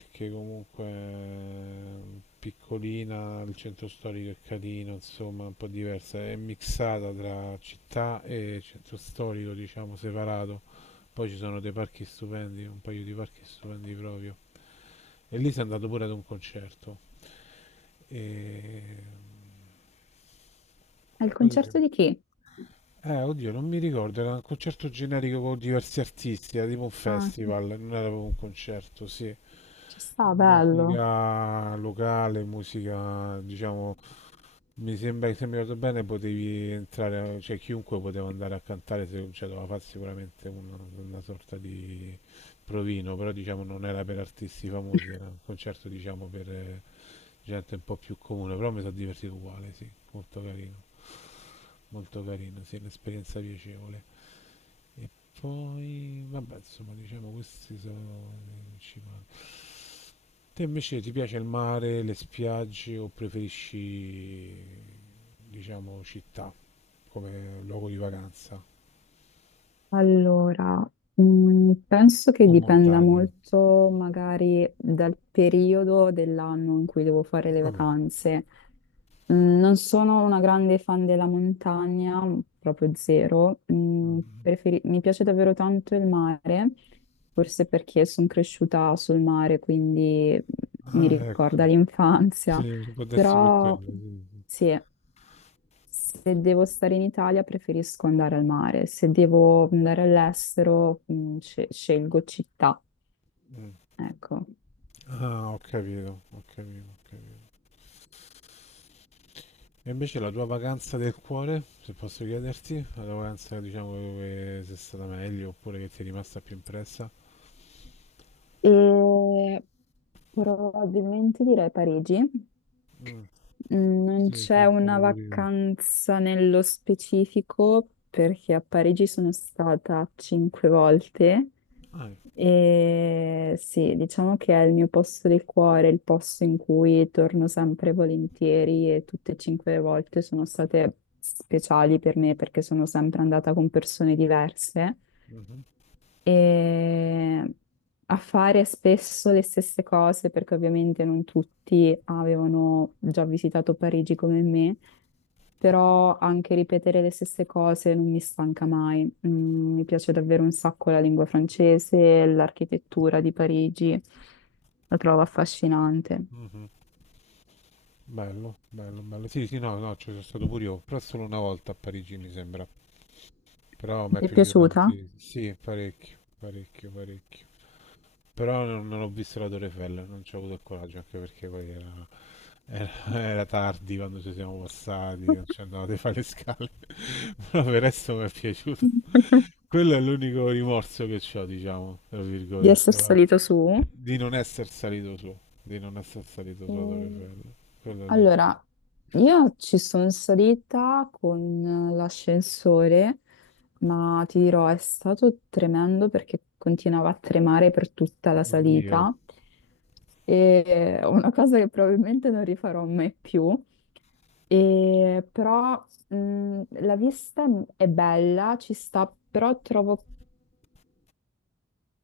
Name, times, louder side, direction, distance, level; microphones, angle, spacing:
voice 1, 0.0-14.3 14.6-17.0 17.2-17.7 18.1-19.5 21.4-21.7 22.5-22.7 23.0-54.5 55.0-55.1 55.4-60.1 60.6-65.0 65.4-66.5 67.1-68.6 72.5-73.3 77.6-77.8 84.0-84.5 90.8-91.7 92.5-94.4 95.2-95.5 103.5-103.8 105.1-107.4 108.1-108.8 109.3-109.5 109.9-117.1 117.4-117.9 123.0-123.3 124.2-125.4 131.9-132.2 145.3-145.6 166.3-166.7 168.1-172.7 173.1-173.3 173.8-176.2 176.4-178.0 178.4-193.1 193.9-195.4 195.7-197.5 197.8-198.3 199.1-199.2 208.4-209.1, left 2 dB, 35° left, 1.0 m, -33 dB
voice 2, 21.2-22.2 27.1-27.3 30.2-31.0 44.9-45.1 69.9-70.9 71.2-78.4 79.3-86.7 87.4-90.4 90.9-92.6 93.2-93.8 94.5-94.8 96.3-102.8 104.0-104.4 118.6-119.6 120.4-122.4 123.7-127.8 128.1-131.5 132.4-140.9 141.5-144.9 146.3-147.5 148.1-154.8 155.6-164.3 164.9-166.3 174.4-174.9 188.8-189.4 192.6-193.8 196.7-197.2 198.1-198.6 199.1-203.2 203.8-206.4 206.7-209.1 210.3-213.6 214.5-215.8 216.1-220.0, left 6 dB, 60° left, 0.3 m, -21 dB
head